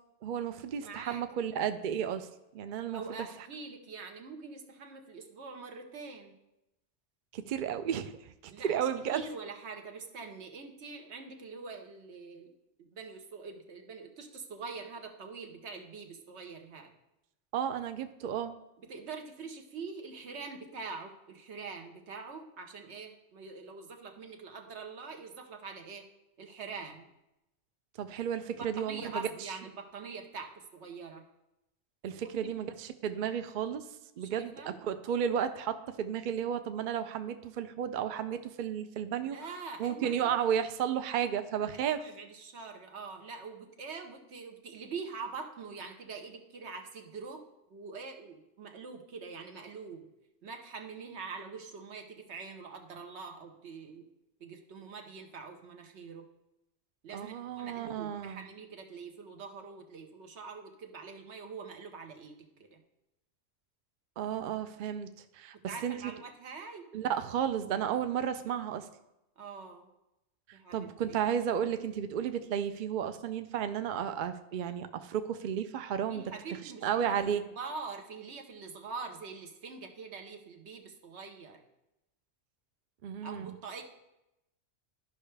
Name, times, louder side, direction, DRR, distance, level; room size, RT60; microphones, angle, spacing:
voice 1, 0.2-2.3 2.5-3.0 7.3-9.2 17.5-18.5 28.0-29.2 32.0-33.9 34.2-39.4 39.8-42.0 57.1-58.4 64.2-65.6 65.8-66.0 66.9-68.9 70.5-76.2 76.8-77.4 83.0-83.6, right 8 dB, 60° right, 9 dB, 0.6 m, -33 dB
voice 2, 0.8-1.5 2.9-6.3 8.5-12.5 12.8-16.9 18.8-26.0 26.4-27.1 28.5-31.2 32.2-32.5 34.2-34.8 39.2-40.4 41.7-47.4 47.7-50.1 50.4-54.1 54.4-56.3 57.0-62.8 65.7-66.9 69.4-69.9 70.5-71.2 76.1-81.6 83.2-83.8, right 4 dB, 80° right, 4 dB, 1.3 m, -44 dB
12.0 x 5.5 x 3.3 m, 0.89 s
omnidirectional pair, 1.1 m